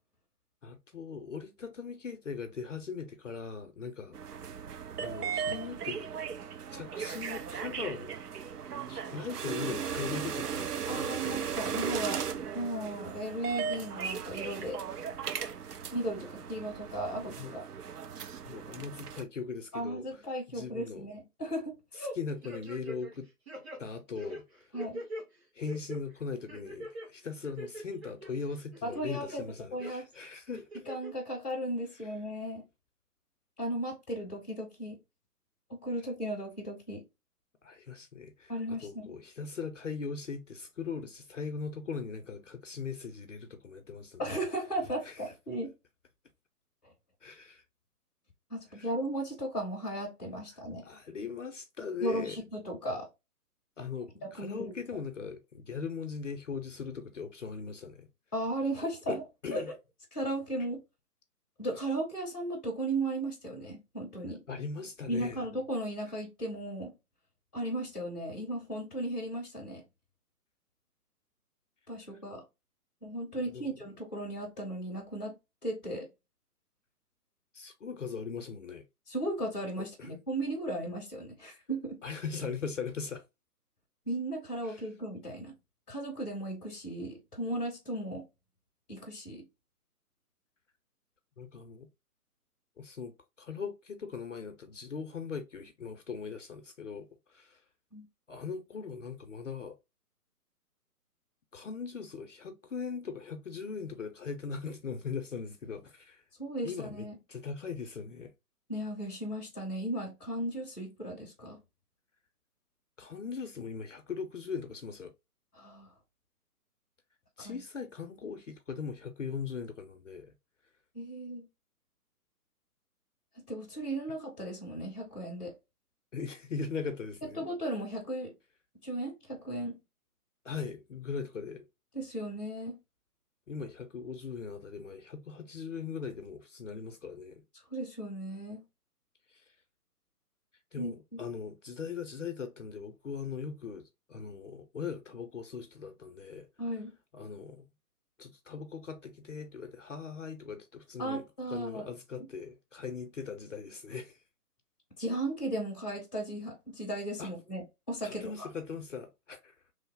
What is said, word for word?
あと、折りたたみ携帯が出始めてから、なんか、あの、人によって着信のカバーがライトの色を変える時期があって、ああ、エルイーディー の色で、緑とか黄色とか赤とか。甘酸っぱい記憶ですけど、甘酸っぱい記憶ですね。好きな子にメールを送った後、はい、返信が来ないときに、ひたすらのセンター問い合わせっていうのを連打してましたね。時間がかかるんですよね。あの、待ってるドキドキ。送るときのドキドキ。ありましたね。ありましたね。あと、こう、ひたすら開業していって、スクロールして、最後のところになんか隠しメッセージ入れるとかもやってましたね。懐かしい。あと、ギャル文字とかも流行ってましたね。ありましたね。よろしくとか。あの、カラオケでもなんか、ギャル文字で表示するとかっていうオプションありましたね。あ、ありました。カラオケも、カラオケ屋さんもどこにもありましたよね。本当に。ありましたね。田舎の、どこの田舎行ってもありましたよね。今本当に減りましたね。場所が。もう本当に近所のところにあったのになくなってて。すごい数ありましたもんね。すごい数ありましたよね。コンビニぐらいありましたよね。ありました、ありました、ありました。みんなカラオケ行くみたいな。家族でも行くし、友達とも行くし。なんかあの、そのカラオケとかの前にあった自動販売機を今ふと思い出したんですけど、あの頃なんかまだ缶ジュースがひゃくえんとかひゃくじゅうえんとかで買えたなっていうのを思い出したんですけど、そうでした今めっね。ちゃ高いですよね。値上げしましたね。今、缶ジュースいくらですか？缶ジュースも今ひゃくろくじゅうえんとかしますよ。はあ、高小い。さい缶コーヒーとかでもひゃくよんじゅうえんとかなんで、ええだってお釣りいらなかったですもんね、ひゃくえんで。いらなかったですペットね。ボトルもひゃくじゅうえん ?ひゃく 円はい、ぐらいとかで、ですよね。今ひゃくごじゅうえんあたり前、ひゃくはちじゅうえんぐらいでも普通になりますからね。そうですよね。でねも、あの、時代が時代だったんで、僕はあの、よく、あの、親がタバコを吸う人だったんで、はい。あの、ちょっとタバコ買ってきてって言われて、はーいとかって言って普通あにっお金をた。預かって買いに行ってた時代ですね。自販機でも買えてた時は時代ですもあ、んね。お酒買ってとました、か。買ってました。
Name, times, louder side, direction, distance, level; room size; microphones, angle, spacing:
voice 1, 0.6-4.2 5.0-6.1 6.7-8.1 8.9-11.5 16.2-16.3 17.0-17.6 18.4-20.2 20.5-21.1 21.9-23.3 23.8-24.4 25.5-30.7 37.6-44.2 45.0-45.2 47.2-47.6 48.7-48.9 50.8-52.4 53.8-58.1 59.1-59.7 64.5-65.4 73.3-73.8 77.5-78.8 79.8-80.2 82.0-83.2 84.6-84.9 91.4-91.9 92.8-97.6 98.3-99.8 101.5-106.2 106.6-108.3 113.0-115.1 117.4-120.3 126.1-127.4 130.4-131.7 133.5-137.4 139.3-139.4 140.7-146.5 147.1-147.7 148.2-154.2 157.2-157.3 158.0-159.5, left 5 dB, 55° left, 0.6 m, -40 dB
sound 1, 4.1-19.2, right 7 dB, 80° right, 0.6 m, -37 dB
voice 2, 10.9-12.2 12.5-14.8 15.9-17.6 19.7-22.1 24.7-25.0 28.8-29.4 29.7-30.1 30.9-32.6 33.6-35.0 35.8-37.0 38.5-39.1 44.2-45.7 48.5-50.8 52.0-53.1 54.2-54.7 58.3-59.2 59.5-59.6 60.1-60.8 61.6-64.4 65.1-66.9 67.5-69.8 71.9-72.4 73.0-75.4 75.6-76.1 79.1-82.0 84.1-85.5 85.9-88.2 88.9-89.4 97.9-98.0 106.4-107.2 108.7-111.6 115.5-115.9 117.4-117.6 120.9-121.5 123.5-125.5 127.4-128.3 128.8-129.8 131.9-132.8 137.7-138.6 140.8-141.2 146.6-146.9 151.0-151.8 152.2-152.3 155.0-158.5, right 1 dB, 5° left, 0.7 m, -36 dB
sound 2, 22.4-23.2 23.5-25.2 25.6-26.0 26.5-27.1 27.4-28.3 28.7-29.4 29.8-29.9 30.5-31.1 31.5-31.6, right 1 dB, 40° right, 1.3 m, -42 dB
3.1 x 2.0 x 3.7 m
figure-of-eight pair, 145°, 47 cm